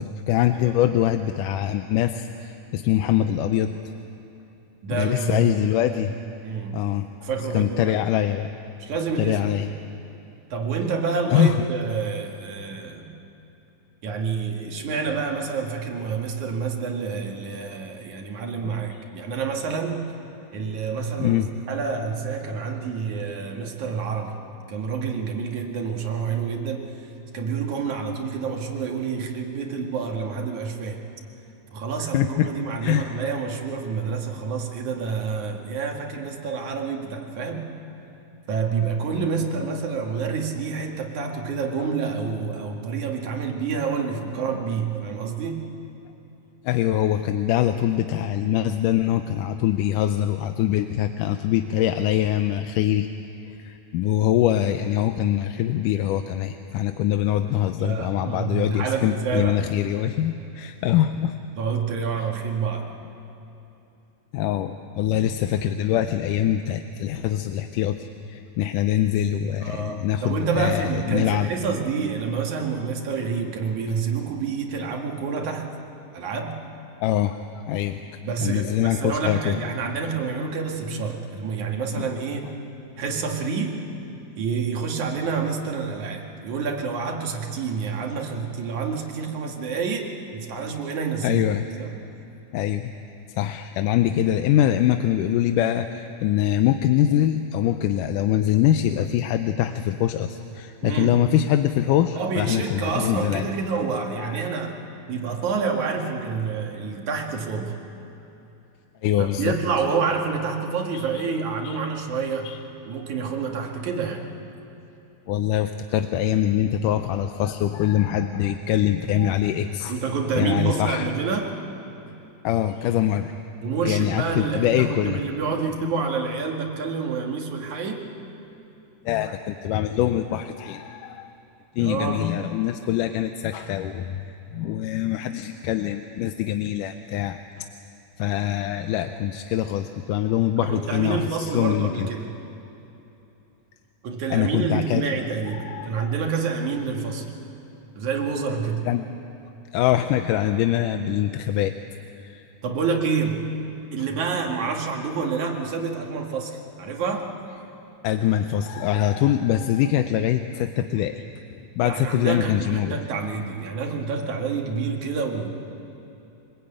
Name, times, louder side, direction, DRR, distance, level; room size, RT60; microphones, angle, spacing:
voice 1, 0.0-3.8 4.9-6.1 6.7-7.3 7.5-8.5 9.2-9.7 11.3-11.7 18.6-18.7 21.2-21.5 32.1-32.5 32.8-33.1 46.6-53.1 53.4-61.4 64.3-71.5 77.0-78.0 78.4-79.6 82.0-82.1 91.2-91.6 92.5-92.9 93.4-103.5 104.2-104.4 109.0-109.5 110.9-111.3 111.6-111.8 112.4-112.6 115.3-120.0 120.3-121.1 122.4-123.4 123.8-125.2 125.8-125.9 129.1-131.3 131.8-137.7 138.2-142.1 144.3-145.0 145.6-146.1 148.9-149.1 149.7-151.7 152.2-152.5 158.0-161.2 161.8-163.0, left 11 dB, 80° left, 8 dB, 2.2 m, -23 dB
voice 2, 4.8-5.6 6.0-6.8 7.2-8.0 8.8-9.7 10.5-13.2 14.0-20.1 20.5-24.4 24.7-31.0 31.7-37.7 38.5-45.7 57.8-59.6 61.6-62.9 69.6-75.7 76.1-76.6 78.2-82.5 83.0-83.8 84.4-91.5 91.8-92.0 100.8-101.2 102.1-104.8 105.1-107.8 109.2-112.5 112.9-114.2 119.9-121.6 123.6-128.0 131.8-132.3 140.6-142.3 144.0-147.3 148.0-148.9 152.6-153.5 153.9-157.3 161.8-165.5, right 5 dB, 65° right, 2 dB, 3.3 m, -28 dB
25.0 x 20.0 x 8.8 m, 3.0 s
omnidirectional pair, 3.7 m